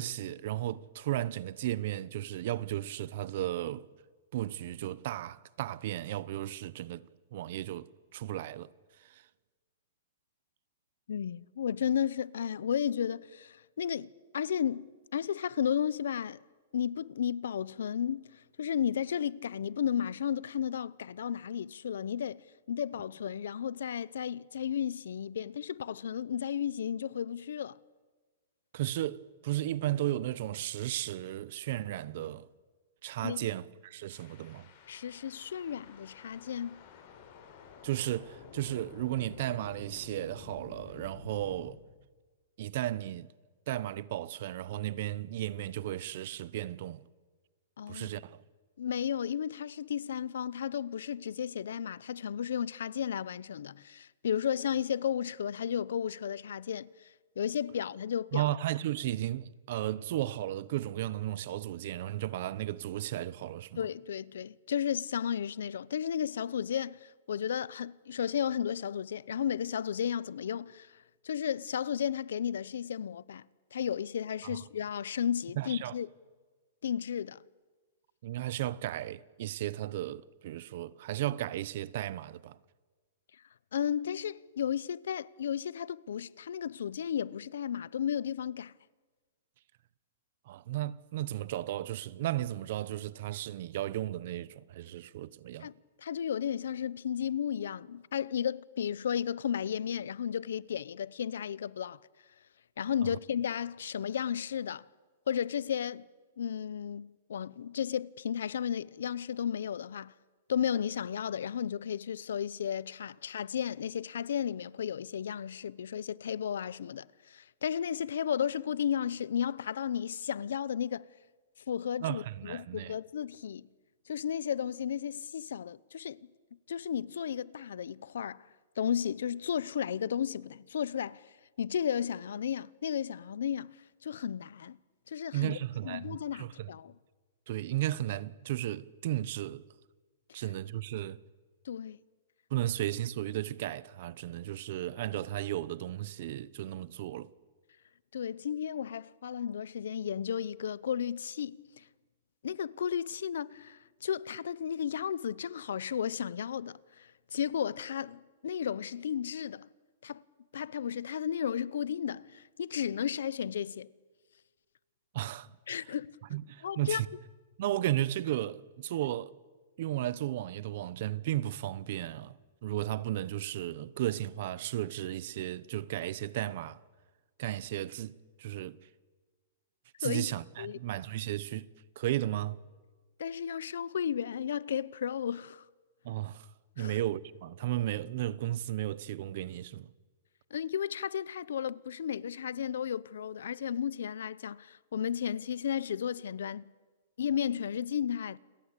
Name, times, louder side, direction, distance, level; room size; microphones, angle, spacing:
voice 1, 0.0-3.9 4.3-8.7 9.0-9.3 28.7-32.5 33.0-34.7 37.8-41.8 42.6-43.3 43.7-47.1 47.9-48.4 58.3-63.9 74.4-74.6 75.6-76.0 78.2-82.6 90.5-95.7 103.0-103.2 122.0-123.0 135.3-136.7 137.5-139.6 140.3-141.2 142.5-147.3 165.1-165.5 166.3-167.1 167.6-169.3 169.8-176.8 177.4-178.8 180.0-181.7 182.0-182.6 186.0-186.5 186.8-189.9, right 13 dB, 45° right, 0.9 m, -34 dB
voice 2, 11.1-16.4 16.7-22.4 22.7-27.8 33.2-33.4 34.9-36.8 47.8-48.1 48.8-57.1 57.4-58.5 63.8-70.9 71.2-73.4 73.7-76.1 76.8-77.4 83.7-88.7 95.6-95.7 96.0-102.0 102.8-104.8 105.3-106.1 106.4-110.1 110.5-121.1 121.7-123.7 124.1-126.3 126.7-128.5 128.8-131.2 131.6-133.8 134.0-134.8 135.1-135.6 135.8-136.9 141.6-142.0 148.1-151.9 152.4-159.7 160.0-160.2 160.5-163.9 165.7-166.2 166.6-167.0 180.0-180.3 180.6-180.8 183.2-185.6 186.8-187.0 190.5-196.6 197.2-198.4, left 8 dB, 85° left, 0.8 m, -33 dB
sound 1, 34.1-41.8, left 7 dB, 40° left, 5.5 m, -52 dB
29.5 x 22.5 x 8.3 m
hypercardioid pair, 170°, 0 cm